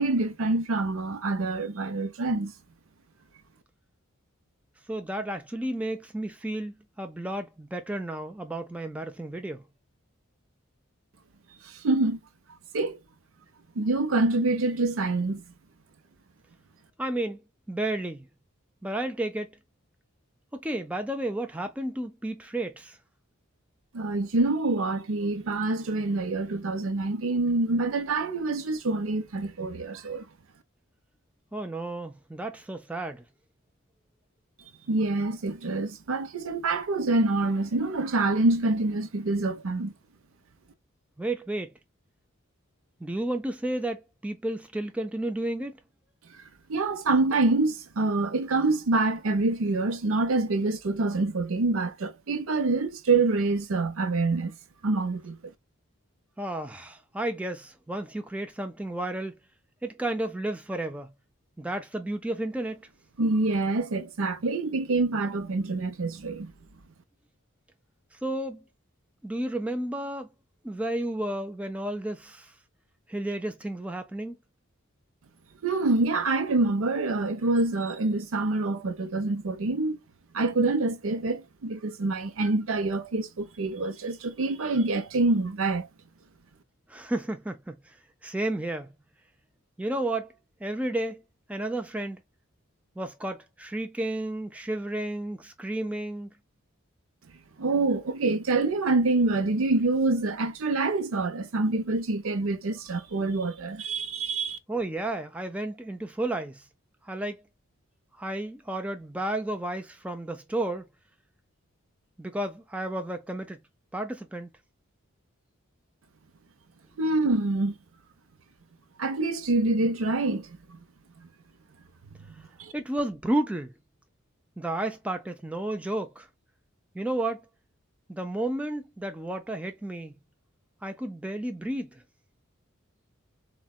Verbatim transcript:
it different from uh, other viral trends? So that actually makes me feel a lot better now about my embarrassing video. See, you contributed to science. I mean, barely, but I'll take it. Okay, by the way, what happened to Pete Freights? Uh, you know what? He passed away in the year two thousand nineteen. By the time he was just only thirty-four years old. Oh no, that's so sad. Yes, it is. But his impact was enormous. You know, the challenge continues because of him. Wait, wait. Do you want to say that people still continue doing it? Yeah, sometimes uh, it comes back every few years, not as big as two thousand fourteen, but uh, people still raise uh, awareness among the people. Ah, I guess once you create something viral, it kind of lives forever. That's the beauty of internet. Yes, exactly. It became part of internet history. So, do you remember where you were when all this hilarious things were happening? Hmm, yeah, I remember uh, it was uh, in the summer of uh, two thousand fourteen. I couldn't escape it because my entire Facebook feed was just people getting wet. Same here. You know what? Every day, another friend was caught shrieking, shivering, screaming. Oh, okay. Tell me one thing. Uh, did you use uh, actual ice or some people cheated with just uh, cold water? Oh yeah, I went into full ice. I like I ordered bags of ice from the store because I was a committed participant. Hmm. At least you did it right. It was brutal. The ice part is no joke. You know what? The moment that water hit me, I could barely breathe.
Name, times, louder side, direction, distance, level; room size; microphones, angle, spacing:
voice 1, 0.0-2.5 11.6-12.2 12.7-13.0 13.8-15.4 23.9-30.3 34.9-39.9 46.7-54.5 54.8-55.4 63.2-66.5 75.6-80.0 80.3-85.9 97.6-104.6 117.0-117.7 119.0-120.8 122.6-122.7, right 2 dB, 75° right, 0.5 m, -26 dB
voice 2, 4.9-9.6 17.0-17.4 17.7-18.3 18.8-19.5 20.5-23.0 31.5-33.2 41.2-41.7 43.0-45.8 56.4-59.4 59.8-61.1 61.6-62.8 68.1-68.6 69.2-70.3 70.6-72.5 73.1-74.4 86.9-88.0 88.2-88.9 89.8-90.3 90.6-91.2 91.5-92.2 93.0-96.3 104.7-106.6 107.1-107.4 108.2-110.9 112.2-113.6 113.9-114.5 122.7-123.7 124.6-126.3 126.9-127.4 128.1-130.1 130.8-132.0, right 1 dB, 5° right, 0.3 m, -32 dB
3.8 x 2.1 x 2.3 m
head